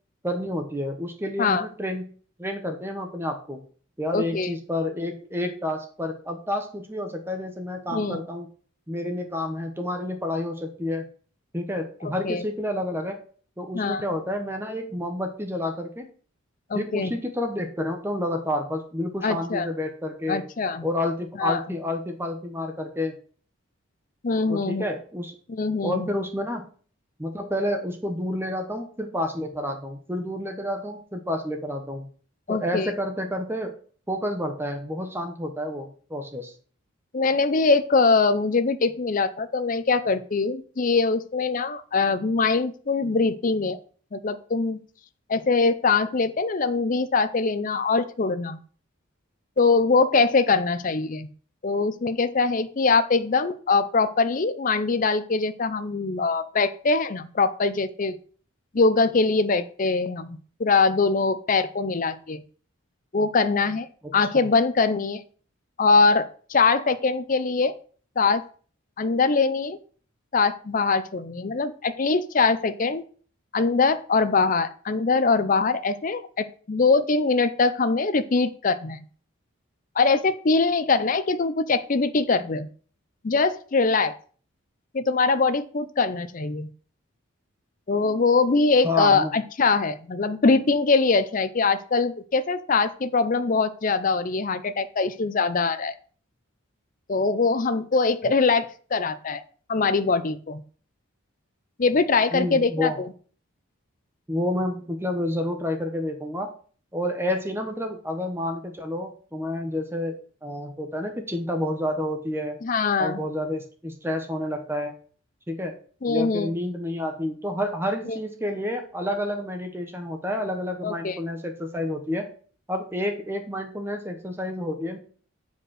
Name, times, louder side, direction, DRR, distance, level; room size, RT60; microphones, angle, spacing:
voice 1, 0.2-2.1 2.4-3.6 4.0-8.5 8.9-11.0 11.5-13.2 13.6-16.1 16.7-20.5 20.8-23.2 24.5-25.4 25.8-26.7 27.2-32.1 32.5-33.8 34.1-36.5 64.0-64.5 88.8-89.3 102.3-103.0 104.3-106.5 106.9-110.2 110.4-112.6 113.0-115.0 115.5-115.8 116.1-122.3 122.7-125.0, left 1 dB, 10° right, 5 dB, 1.0 m, -29 dB
voice 2, 4.1-4.5 7.9-8.2 12.2-12.4 13.7-14.0 16.7-17.1 19.2-19.7 20.3-20.9 21.4-21.6 24.2-24.8 25.5-26.1 32.5-32.9 37.1-43.8 44.1-44.8 45.3-48.6 49.6-51.3 51.6-58.1 58.7-62.4 63.1-63.9 64.1-65.2 65.8-67.8 68.2-68.4 69.0-69.8 70.3-73.0 73.5-79.0 80.0-82.7 83.2-84.1 84.9-86.7 87.9-95.9 97.1-99.4 99.7-100.6 101.8-103.1 112.6-113.2 116.0-116.5 118.1-118.2 120.8-121.2, left 4 dB, 40° left, 11 dB, 0.5 m, -22 dB
7.9 x 5.2 x 6.4 m, 0.43 s
head